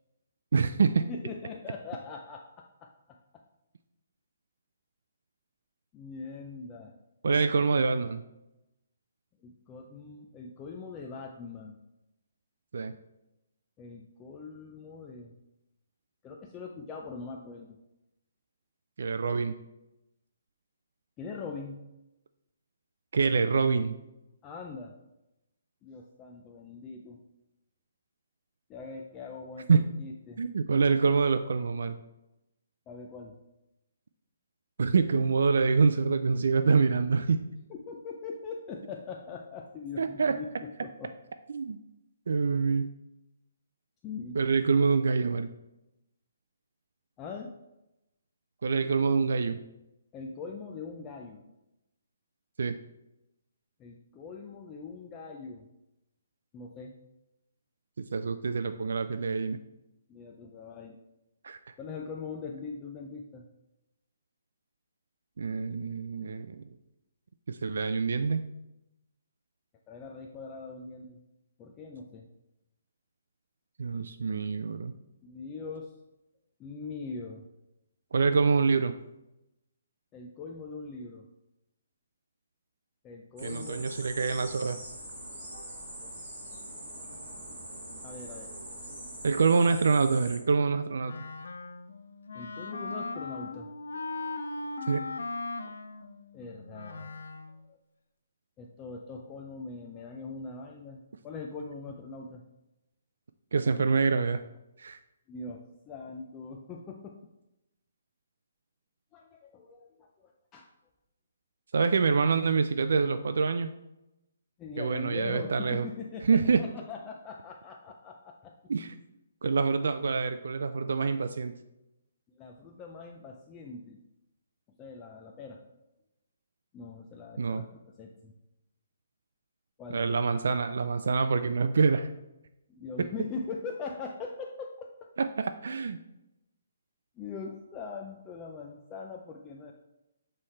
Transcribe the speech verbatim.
Mierda. ¿Cuál es el colmo de Batman? El colmo, el colmo de Batman. Sí. El colmo de... Creo que sí lo he escuchado, pero no me acuerdo. Que le Robin. ¿Quién es Robin? Que le Robin. Anda. Dios santo, bendito. Ya que, ¿qué hago con este chiste? ¿Cuál es el colmo de los colmos, man? ¿Sabe cuál? Que un modo le digo a un cerdo que un ciego está mirando. ¿Cuál es el colmo de un gallo, Mario? ¿Ah? ¿Cuál es el colmo de un gallo? El colmo de un gallo. Sí. El colmo de un gallo. No sé. Si se asusta y se le ponga la piel de gallina. Mira tu caballo. ¿Cuál es el colmo de un dentista? De un dentista? Eh, que se le dañe un diente. Extraer la raíz cuadrada de un diente. ¿Por qué? No sé. Dios mío, bro. Dios mío. ¿Cuál es el colmo de un libro? El colmo de un libro. El colmo... Que en otoño se le caen las hojas. A ver, a ver. El colmo de un astronauta, a ver, el colmo de un astronauta. El colmo de un astronauta. Sí. Verdad. Esto, estos colmos me, me dan una vaina. ¿Cuál es el colmo de un astronauta? Que se enferme de gravedad. Dios santo. ¿Sabes que mi hermano anda en bicicleta desde los cuatro años? Sí, que bueno, ya debe estar lejos. ¿Cuál es la fruta, cuál, a ver, ¿cuál es la fruta más impaciente? La fruta más impaciente. O sea, la, la pera. No, esa es la, no. La fruta sexy. ¿Cuál? La, la manzana, la manzana porque no es pera. Dios mío. Dios santo, la manzana porque no es.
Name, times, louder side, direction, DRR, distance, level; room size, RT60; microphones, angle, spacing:
voice 1, 0.5-1.1 7.2-8.2 12.7-12.9 19.0-19.6 23.1-23.9 29.7-29.8 30.4-32.0 34.8-37.5 40.0-40.4 41.5-41.8 42.3-42.9 44.4-45.5 48.6-49.6 52.6-52.8 58.1-59.6 61.4-61.6 65.4-66.6 67.5-68.5 73.8-74.9 78.1-79.0 83.4-84.8 89.2-91.1 94.9-95.0 103.5-104.4 104.8-105.0 111.7-113.7 114.8-115.9 116.3-116.6 118.7-118.9 119.4-121.5 127.4-127.6 129.9-132.1 135.2-136.0, right 4 dB, 65° right, 8 dB, 0.3 m, -26 dB
voice 2, 1.1-2.9 5.9-7.0 9.4-11.8 13.8-15.3 16.2-17.8 21.2-21.8 24.4-24.9 25.8-27.2 28.7-30.4 32.9-33.3 37.7-41.1 44.0-44.4 47.2-47.5 50.1-51.4 53.8-55.7 56.5-56.9 60.1-61.0 61.8-63.4 69.9-71.2 71.6-72.3 75.2-75.9 76.6-77.4 80.1-81.2 83.0-83.9 86.0-86.1 88.0-88.5 92.3-93.7 95.6-95.7 96.3-97.1 97.7-97.8 98.6-102.4 105.3-107.2 109.1-110.7 114.6-118.5 122.4-124.0 124.8-125.6 126.7-128.3 129.8-130.0 132.7-135.1 137.2-139.7, left 4 dB, 15° left, 1 dB, 0.4 m, -42 dB
Town Swallows Hunting Insects, 83.4-90.4, right 1 dB, 20° right, 2.0 m, -43 dB
Wind instrument woodwind instrument, 91.1-97.6, left 3 dB, 75° left, 0.5 m, -39 dB
7.5 x 3.2 x 4.2 m, 0.91 s
hypercardioid pair, 170°, 0 cm